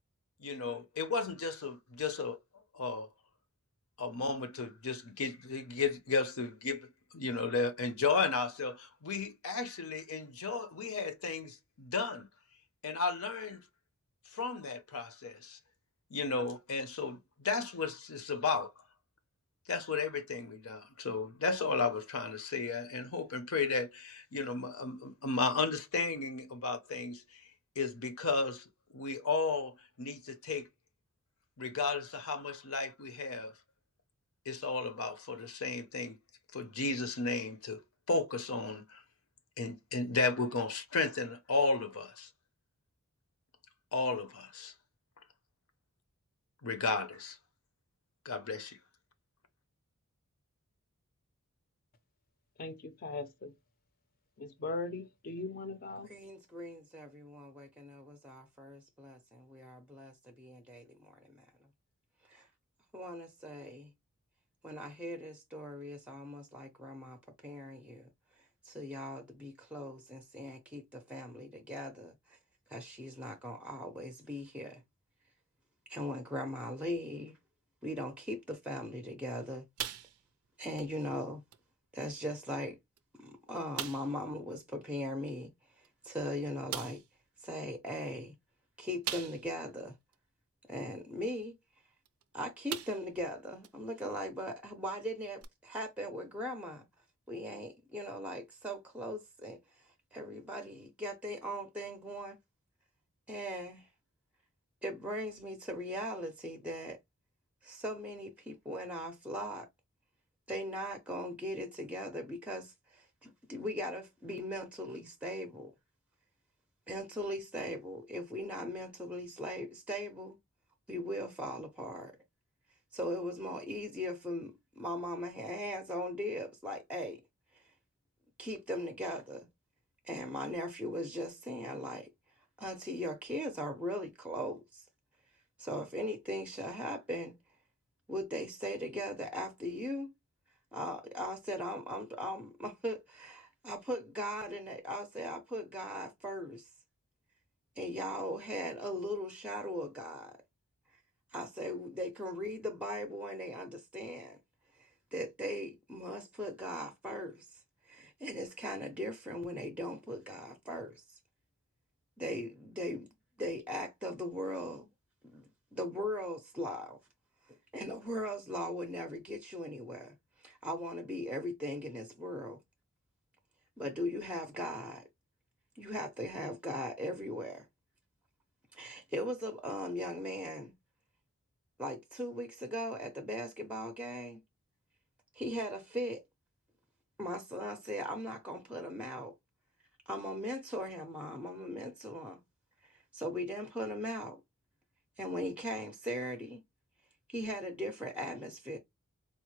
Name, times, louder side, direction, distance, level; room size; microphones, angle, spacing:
voice 1, 0.4-2.4 2.7-3.1 4.0-12.3 12.8-13.6 14.3-15.6 16.1-18.7 19.7-27.4 27.8-28.6 28.9-30.7 31.6-33.5 34.5-36.2 36.5-37.8 38.1-39.0 39.6-42.3 43.9-44.7 46.6-47.4 48.2-48.8, left 4 dB, 85° left, 0.7 m, -34 dB
voice 2, 52.6-53.5 54.4-56.1, left 3 dB, 45° left, 0.5 m, -39 dB
voice 3, 56.1-61.4 62.3-62.5 62.9-63.9 64.6-68.0 68.6-72.4 72.7-74.8 75.9-77.3 77.8-79.7 80.6-81.4 81.9-82.8 83.2-85.5 85.8-87.0 87.4-88.3 88.8-89.9 90.7-91.6 92.3-96.9 97.3-99.6 100.1-102.4 103.3-103.9 104.8-107.0 107.6-109.7 110.5-115.7 116.9-120.4 120.9-122.1 122.9-127.2 128.4-129.5 130.0-132.1 132.6-134.8 135.6-137.4 138.1-140.1 140.7-146.6 147.8-150.3 151.3-154.4 155.1-157.5 157.9-161.0 162.2-163.1 163.4-164.9 165.3-167.0 167.7-172.6 173.8-175.0 175.8-177.7 178.7-180.7 181.8-184.4 185.3-186.2 187.2-189.3 190.1-192.4 193.1-194.4 195.2-196.6 197.3-198.8, equal, 5° right, 0.5 m, -39 dB
sound 1, 79.8-80.5 80.8-81.0 81.5-81.6 82.5-82.6 83.0-83.1 83.8-84.2 85.8-85.9 86.7-87.1 89.0-89.6 90.1-90.2 92.1-92.2 92.7-93.2 93.6-93.7 95.4-95.5, right 11 dB, 80° right, 0.4 m, -40 dB
4.1 x 2.1 x 3.0 m
head